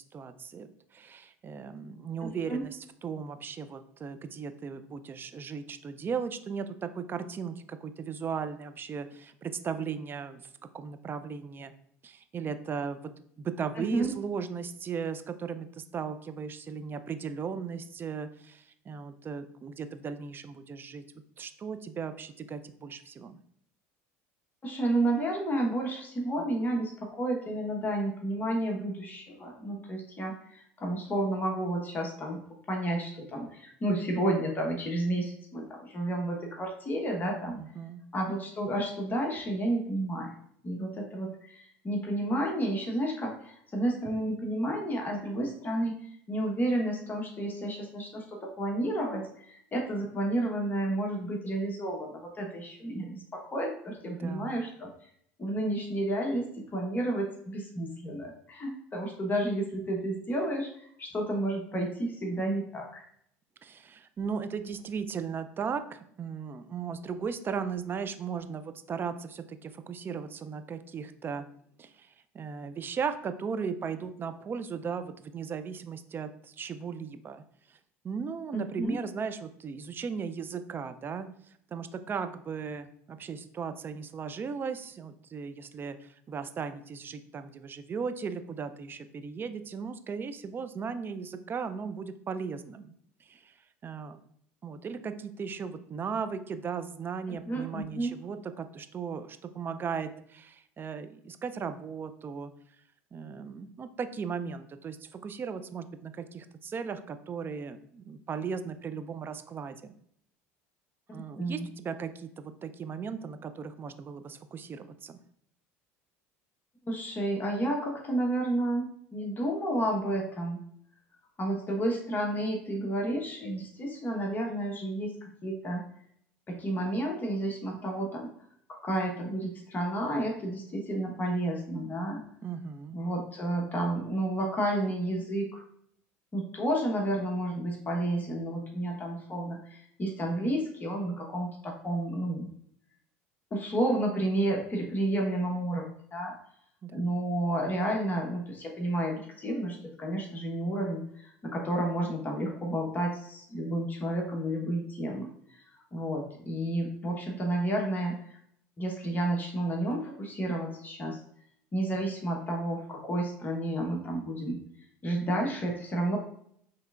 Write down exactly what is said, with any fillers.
ситуации. Неуверенность mm-hmm. в том вообще, вот, где ты будешь жить, что делать, что нету такой картинки, какой-то визуальной вообще представления, в каком направлении. Или это вот бытовые mm-hmm. сложности, с которыми ты сталкиваешься, или неопределенность, вот, где ты в дальнейшем будешь жить. Вот что тебя вообще тяготит больше всего? Слушай, ну, наверное, больше всего меня беспокоит именно, да, непонимание будущего. Ну, то есть я там условно могу вот сейчас там понять, что там, ну, сегодня там и через месяц мы там живем в этой квартире, да, там, uh-huh. а вот что, а что дальше, я не понимаю. И вот это вот непонимание, еще знаешь как, с одной стороны непонимание, а с другой стороны неуверенность в том, что если я сейчас начну что-то планировать, это запланированное может быть реализовано. Вот это еще меня беспокоит, потому что я да. понимаю, что в нынешней реальности планировать бессмысленно. Потому что даже если ты это сделаешь, что-то может пойти всегда не так. Ну, это действительно так. Но, с другой стороны, знаешь, можно вот стараться все-таки фокусироваться на каких-то э, вещах, которые пойдут на пользу, да, вот вне зависимости от чего-либо. Ну, например, mm-hmm. знаешь, вот изучение языка, да, потому что как бы вообще ситуация не сложилась, вот, если вы останетесь жить там, где вы живете, или куда-то еще переедете, ну, скорее всего, знание языка, оно будет полезным. Вот, или какие-то еще вот навыки, да, знания, mm-hmm. понимание mm-hmm. чего-то, что, что помогает э, искать работу, ну, такие моменты. То есть фокусироваться, может быть, на каких-то целях, которые полезны при любом раскладе. Mm-hmm. Есть у тебя какие-то вот такие моменты, на которых можно было бы сфокусироваться? Слушай, а я как-то, наверное, не думала об этом. А вот с другой стороны, ты говоришь, и действительно, наверное, же есть какие-то такие моменты, независимо от того, там, какая это будет страна, это действительно полезно, да. Угу. Вот там, ну, локальный язык, ну, тоже, наверное, может быть полезен, но вот у меня там, условно, есть английский, он на каком-то таком, ну, условно приемлемом уровне, да. Но реально, ну, то есть я понимаю объективно, что это, конечно же, не уровень, на котором можно там легко болтать с любым человеком на любые темы. Вот. И, в общем-то, наверное, если я начну на нем фокусироваться сейчас, независимо от того, в какой стране мы там будем жить дальше, это все равно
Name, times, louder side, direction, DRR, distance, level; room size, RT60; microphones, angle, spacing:
voice 1, 0.0-11.7 12.0-13.0 13.4-21.0 21.4-23.4 37.6-38.0 54.1-54.6 63.6-71.4 71.8-77.4 77.7-77.8 78.0-81.3 81.7-92.9 93.2-93.5 93.8-94.2 94.6-102.5 103.1-109.9 111.1-115.2 132.4-133.0 146.8-147.1, right 6 dB, 30° right, 10 dB, 0.4 m, -37 dB
voice 2, 2.2-2.6 13.8-14.1 24.6-32.4 32.7-37.6 38.1-40.3 40.6-54.9 55.4-63.0 78.5-78.9 97.3-98.1 111.1-111.7 116.9-120.6 121.4-125.8 126.5-128.3 128.8-132.2 132.9-135.6 136.3-142.5 143.5-146.3 146.9-155.6 155.9-158.3 158.8-161.2 161.7-164.6 165.0-166.2, right 1 dB, 25° left, 1 dB, 1.1 m, -31 dB
5.6 x 3.2 x 2.4 m, 0.67 s
supercardioid pair, 90°, 7 cm